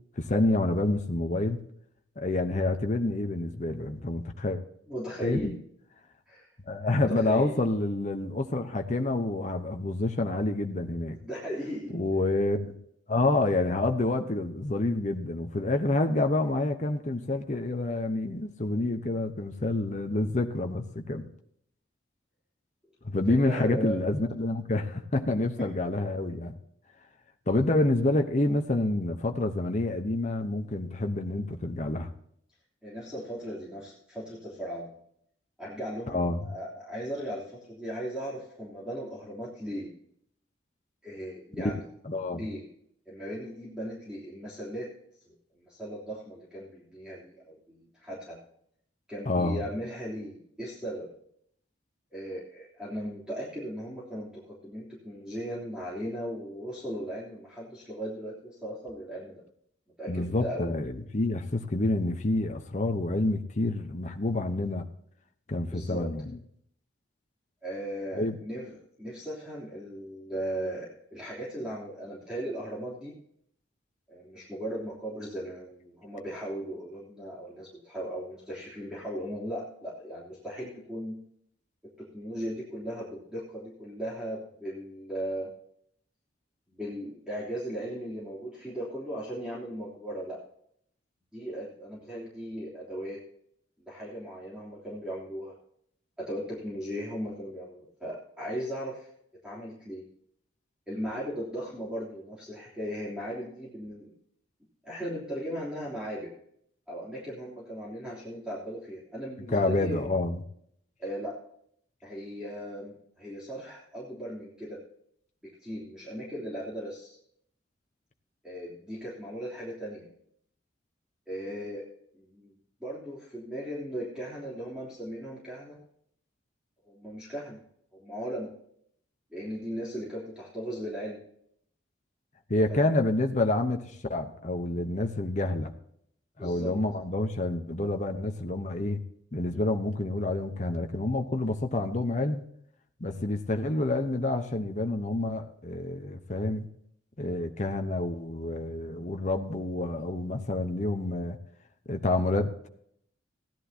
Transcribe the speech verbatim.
في ثانيه وانا بلمس الموبايل، يعني هيعتبرني ايه بالنسبه له؟ انت متخيل؟ متخيل. فانا متخيل. هوصل لل- للاسره الحاكمه وهبقى في بوزيشن عالي جدا هناك. ده حقيقي. و اه يعني هقضي وقت ظريف جدا، وفي الاخر هرجع بقى معايا كام تمثال كده، يعني سوفينير كده، تمثال للذكرى بس كده. فدي من فكرة الحاجات حلوة. الازمات اللي انا ممكن نفسي ارجع لها قوي يعني. طب انت بالنسبه لك ايه مثلا فتره زمنيه قديمه ممكن تحب ان انت ترجع لها؟ يعني نفس الفترة دي، نفس فترة الفراعنة، أرجع لهم. اه. آه، عايز أرجع للفترة دي، عايز أعرف هم بنوا الأهرامات ليه. إيه ليه؟ يعني؟ اه. ليه المباني دي اتبنت؟ ليه المسلات، المسلة الضخمة اللي كان بيبنيها دي أو بينحتها، كان اه. بيعملها ليه؟ إيه السبب؟ إيه؟ أنا متأكد إن هم كانوا متقدمين تكنولوجيا علينا ووصلوا لعلم محدش لغاية دلوقتي لسه وصل للعلم ده. متأكد من ده بالظبط. أوي. في احساس كبير ان في اسرار وعلم كتير محجوب عننا كان في بالظبط. زمنهم. آه طيب. نف- نفسي افهم ال- آه، الحاجات اللي عمل. انا بتهيألي الاهرامات دي آه، مش مجرد مقابر زي ما هم بيحاولوا يقولوا لنا، او الناس بتحاول او المستكشفين بيحاولوا يقولوا لنا. لا لا، يعني مستحيل تكون التكنولوجيا دي كلها بالدقة دي كلها بال بالاعجاز العلمي اللي موجود فيه ده كله عشان يعمل مقبرة. لا، دي أد... انا بتهيألي دي ادوات لحاجة معينة هم كانوا بيعملوها، ادوات تكنولوجية هم كانوا بيعملوها. فعايز اعرف اتعملت ليه. المعابد الضخمة برضو نفس الحكاية. هي المعابد دي بن... احنا بنترجمها انها معابد او اماكن هم كانوا عاملينها عشان يتعبدوا فيها. انا بالنسبة كعباده. لي اه. آه لا، هي هي صرح اكبر من كده بكتير، مش اماكن للعبادة بس. آه دي كانت معمولة لحاجة تانية. آه برضو في دماغي ان الكهنة اللي هم مسمينهم كهنة، هم مش كهنة، هم علماء، لان دي الناس اللي كانت بتحتفظ بالعلم. هي كان بالنسبه لعامه الشعب او للناس الجهله او اللي هم ما فبالظبط. عندهمش علم، دول بقى الناس اللي هم ايه بالنسبه لهم ممكن يقولوا عليهم كهنه، لكن هم بكل بساطه عندهم علم، بس بيستغلوا العلم ده عشان يبانوا ان هم آه، فاهم، آه، كهنه و- والرب و- او مثلا ليهم آه، تعاملات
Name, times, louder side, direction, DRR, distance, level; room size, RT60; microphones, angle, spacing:
voice 1, 0.2-1.6 2.2-4.6 5.2-5.5 6.7-11.2 11.9-12.8 13.1-21.3 23.0-26.6 27.5-32.1 36.1-36.5 41.6-42.5 49.3-49.6 60.1-64.9 65.5-66.2 68.2-68.3 109.5-110.4 132.5-135.7 136.4-139.0 139.3-142.4 143.0-146.7 147.2-151.4 151.9-152.7, left 2 dB, 40° left, 6 dB, 0.9 m, -28 dB
voice 2, 4.9-5.6 6.3-6.5 7.1-7.5 11.1-12.0 23.4-24.0 25.6-25.7 32.8-34.9 35.6-39.9 41.0-41.8 42.3-42.7 43.0-44.9 45.3-48.4 49.1-51.1 52.1-59.4 60.0-60.7 65.7-66.0 67.6-73.1 74.1-81.1 82.1-85.5 86.7-90.4 91.3-93.2 93.8-95.5 96.2-99.1 99.4-100.0 100.9-104.1 104.8-106.3 106.9-110.0 111.0-111.3 112.0-114.8 115.6-117.2 118.4-120.1 121.3-121.8 122.1-122.5 122.8-125.8 126.8-127.6 127.9-128.5 129.3-131.2 132.7-133.0 136.4-136.7, equal, 5° right, -8 dB, 3.3 m, -37 dB
16.5 x 11.0 x 2.8 m, 0.68 s
head